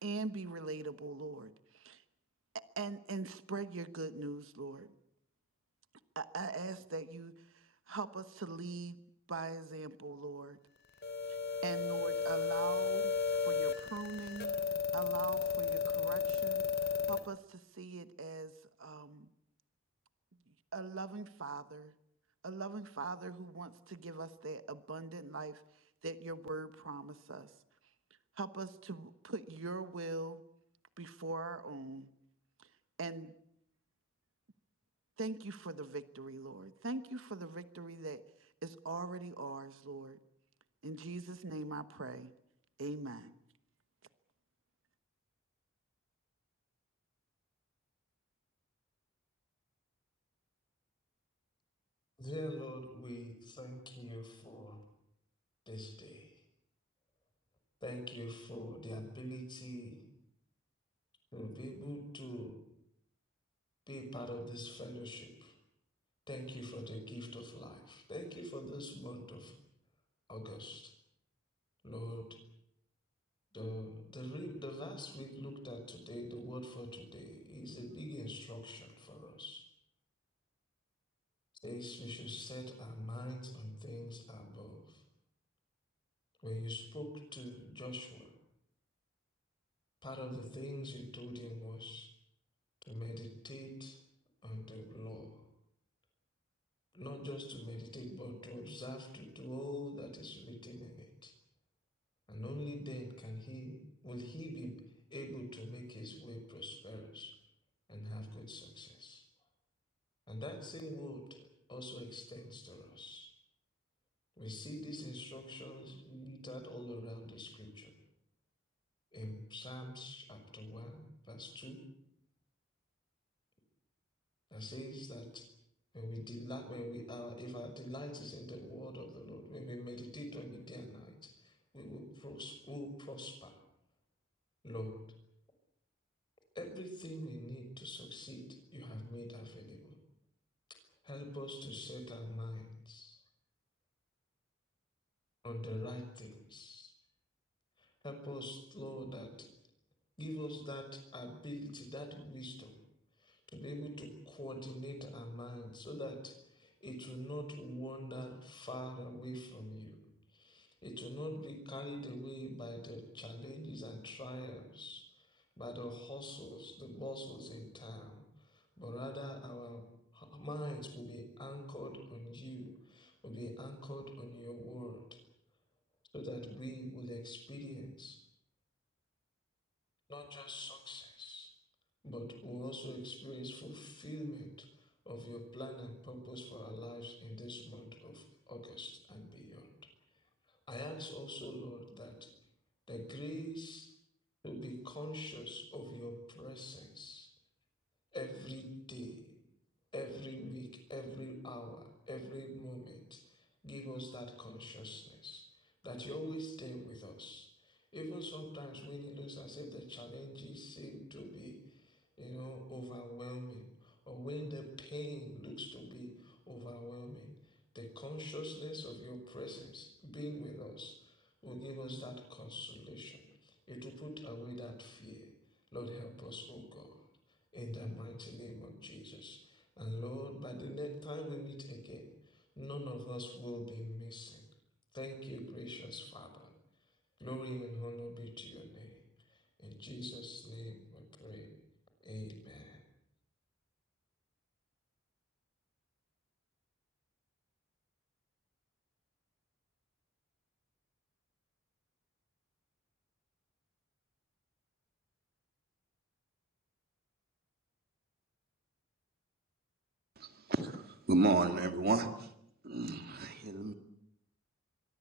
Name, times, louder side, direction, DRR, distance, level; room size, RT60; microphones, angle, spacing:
voice 1, 0.0-2.0 2.8-4.9 6.1-9.0 9.3-10.6 11.3-14.5 14.9-16.7 17.1-18.5 18.8-19.3 20.7-21.9 22.4-25.6 26.0-27.5 28.4-30.4 31.0-32.1 32.6-32.7 33.0-33.3 35.2-40.2 40.8-42.3 42.8-43.3, right 3 dB, 75° right, 12 dB, 1.2 m, -42 dB
sound 1, 11.0-17.2, left 6 dB, 55° left, 3.2 m, -34 dB
voice 2, 52.2-54.8 55.7-56.4 57.8-60.0 61.3-62.5 63.9-65.6 66.3-69.5 70.3-70.9 71.8-72.4 73.5-79.7 81.6-85.0 86.4-88.3 90.0-92.1 92.9-94.0 94.4-95.4 96.9-101.3 102.3-104.7 105.1-107.3 107.9-109.3 110.3-113.3 114.4-117.9 119.1-121.8 124.5-125.5 125.9-133.6 134.6-135.0 136.5-140.0 141.0-143.2 145.4-146.9 147.8-149.5 150.2-152.8 153.2-160.0 160.3-169.8 170.1-175.2 176.1-178.2 180.1-181.5 182.0-189.7 190.5-192.3 192.9-193.9 194.4-197.3 198.1-199.4 199.9-225.3 225.7-227.0 227.5-234.4 234.9-236.5 237.2-239.0 239.3-241.6 242.0-242.8, left 1 dB, 25° left, 8 dB, 6.1 m, -45 dB
voice 3, 260.2-262.1 262.6-263.7, right 2 dB, 50° right, 7 dB, 2.3 m, -31 dB
25.5 x 23.0 x 8.4 m, 0.75 s
head